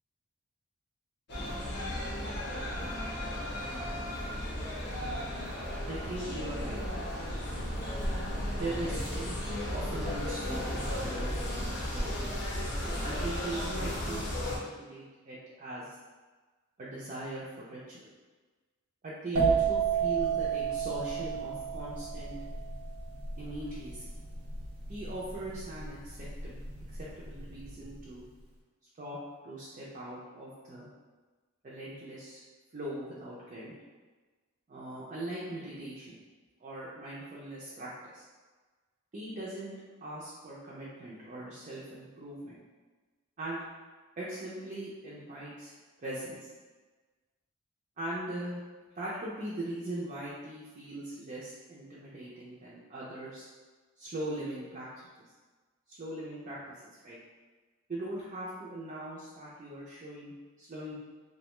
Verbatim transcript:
It as a desire for ritual, but they also feel the exhaustion of constant immediacy. Tea offers an acceptable, acceptable reason to stop, to step out of the relentless flow without guilt, uh, unlike meditation or mindfulness practice. Tea doesn't ask for commitment or self improvement, and it simply invites presence. And uh, that could be the reason why tea feels less intimidating than others slow living practices. Slow living practices, right? You don't have to announce that you are showing slowing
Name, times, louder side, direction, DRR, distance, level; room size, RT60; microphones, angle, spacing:
sound 1, 1.3-14.6, left 1 dB, 45° left, 0.6 m, -34 dB
voice 1, 5.9-6.8 8.5-9.3 9.7-12.4 13.0-15.9 16.8-18.1 19.0-22.4 23.4-24.1 24.9-26.5 26.9-28.2 29.0-29.2 29.4-30.9 31.6-32.4 32.7-33.7 34.7-36.2 36.6-38.2 39.1-39.7 40.0-42.6 43.4-43.6 44.2-45.7 46.0-46.5 48.0-48.6 49.0-53.5 54.0-54.9 55.9-56.6 57.0-57.2 57.9-60.9, right 1 dB, 35° right, -7 dB, 0.4 m, -40 dB
sound 2, 19.4-26.9 27.2-27.7, right 6 dB, 90° right, 0.5 m, -31 dB
2.3 x 2.1 x 2.9 m, 1.3 s
head